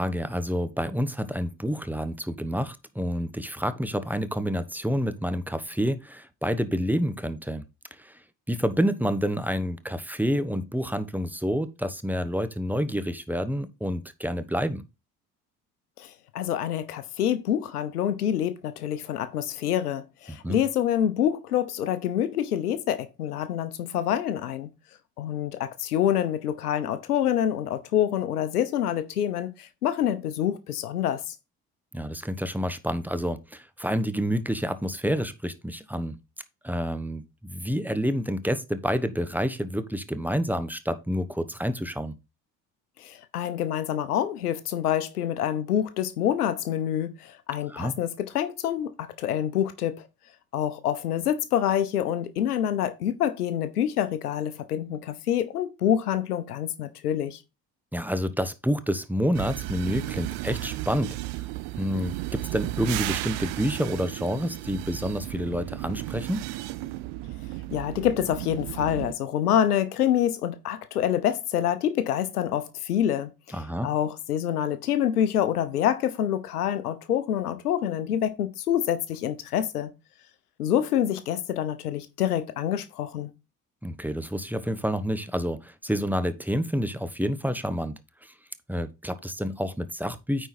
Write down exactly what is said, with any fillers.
Frage. Also bei uns hat ein Buchladen zugemacht und ich frage mich, ob eine Kombination mit meinem Café beide beleben könnte. Wie verbindet man denn ein Café und Buchhandlung so, dass mehr Leute neugierig werden und gerne bleiben? Also eine Café-Buchhandlung, die lebt natürlich von Atmosphäre. Mhm. Lesungen, Buchclubs oder gemütliche Leseecken laden dann zum Verweilen ein. Und Aktionen mit lokalen Autorinnen und Autoren oder saisonale Themen machen den Besuch besonders. Ja, das klingt ja schon mal spannend. Also vor allem die gemütliche Atmosphäre spricht mich an. Ähm, wie erleben denn Gäste beide Bereiche wirklich gemeinsam, statt nur kurz reinzuschauen? Ein gemeinsamer Raum hilft zum Beispiel mit einem Buch des Monatsmenü, ein Aha. passendes Getränk zum aktuellen Buchtipp. Auch offene Sitzbereiche und ineinander übergehende Bücherregale verbinden Café und Buchhandlung ganz natürlich. Ja, also das Buch des Monats-Menü klingt echt spannend. Hm, gibt es denn irgendwie bestimmte Bücher oder Genres, die besonders viele Leute ansprechen? Ja, die gibt es auf jeden Fall. Also Romane, Krimis und aktuelle Bestseller, die begeistern oft viele. Aha. Auch saisonale Themenbücher oder Werke von lokalen Autoren und Autorinnen, die wecken zusätzlich Interesse. So fühlen sich Gäste dann natürlich direkt angesprochen. Okay, das wusste ich auf jeden Fall noch nicht. Also saisonale Themen finde ich auf jeden Fall charmant. Äh, klappt es denn auch mit Sachbüchern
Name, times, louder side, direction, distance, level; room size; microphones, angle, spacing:
voice 1, 0.0-7.6 8.0-8.2 8.5-14.8 20.4-20.6 31.9-36.2 36.6-42.1 47.7-47.9 57.9-61.1 61.8-66.5 73.5-73.9 83.8-88.3 88.7-90.5, equal, 5° right, 1.1 m, -28 dB
voice 2, 16.0-24.7 25.2-31.3 43.0-49.9 50.5-57.4 67.7-73.3 73.8-79.9 80.6-83.3, left 10 dB, 85° left, 0.8 m, -26 dB
sound 1, 59.3-69.1, right 17 dB, 60° right, 0.8 m, -34 dB
9.1 x 4.5 x 4.3 m
hypercardioid pair, 50°, 45 cm